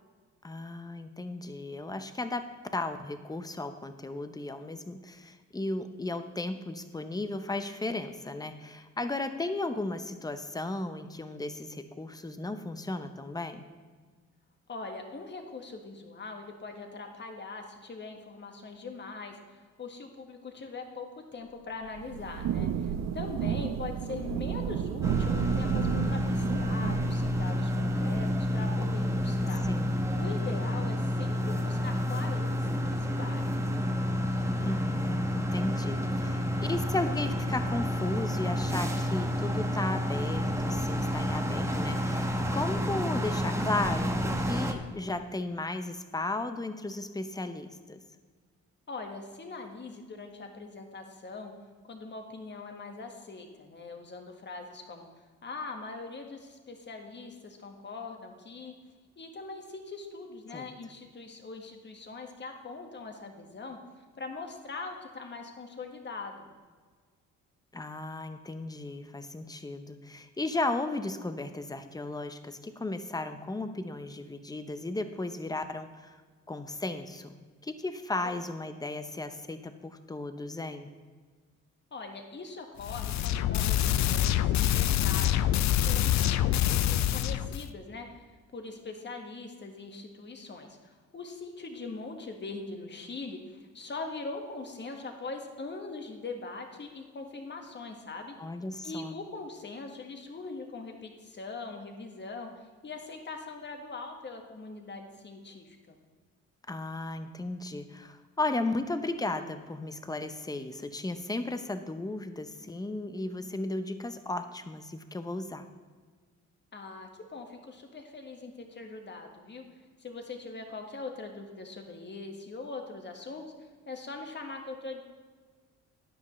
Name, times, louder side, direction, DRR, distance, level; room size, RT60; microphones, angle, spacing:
voice 1, 0.4-13.6 29.6-30.0 34.6-48.0 60.5-60.7 67.7-76.2 76.5-80.9 98.4-99.1 106.7-115.7, left 2 dB, 10° left, 9 dB, 0.8 m, -35 dB
voice 2, 14.7-29.6 30.1-33.8 48.9-51.5 51.9-55.1 55.4-58.7 59.2-63.8 64.1-66.5 78.2-78.3 81.9-88.2 88.5-98.3 98.8-106.0 116.7-119.6 120.0-125.0, left 3 dB, 35° left, 4 dB, 1.6 m, -42 dB
Thunder / Rain, 21.9-30.5, right 8 dB, 60° right, 0.6 m, -33 dB
sound 1, 25.0-44.7, left 1 dB, 10° right, 1.0 m, -29 dB
sound 2, 82.8-87.7, left 11 dB, 65° left, 0.5 m, -26 dB
12.5 x 9.7 x 3.2 m, 1.5 s
cardioid pair, 90°, 30 cm